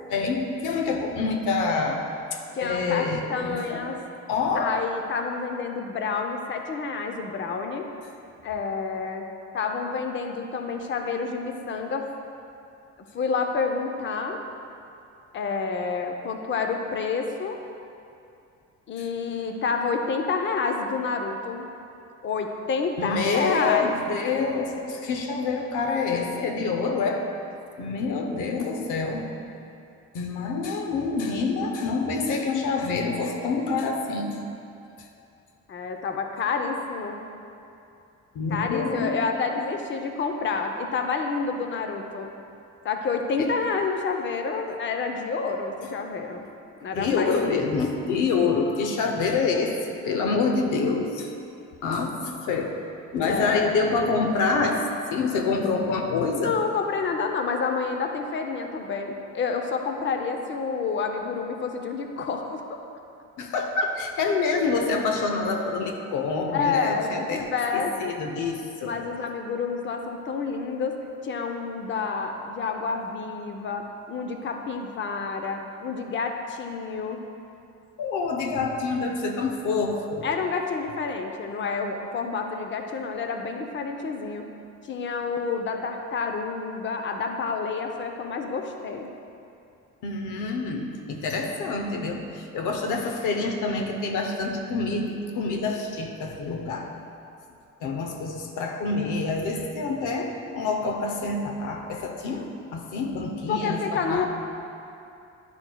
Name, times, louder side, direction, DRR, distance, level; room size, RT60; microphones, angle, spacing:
voice 1, 0.1-3.9 4.3-4.9 23.0-27.3 27.8-29.3 30.1-34.4 35.0-35.1 38.3-39.2 43.4-43.6 46.9-51.3 51.8-52.8 53.1-56.6 63.4-67.5 67.7-69.0 78.0-80.3 90.0-97.0 97.8-104.3, left 4 dB, 90° left, 3 dB, 0.7 m, -27 dB
voice 2, 2.5-4.0 4.6-7.9 8.4-9.3 9.5-12.1 13.1-14.4 15.3-17.6 18.9-21.7 22.2-23.9 35.7-37.2 38.5-42.3 42.8-46.5 46.8-47.4 53.2-53.8 56.4-62.8 66.5-68.1 68.8-77.2 80.2-84.4 84.9-89.1 103.5-104.3, left 5 dB, 40° left, 4 dB, 0.6 m, -29 dB
9.9 x 6.0 x 2.2 m, 2.6 s
cardioid pair, 90°, 30 cm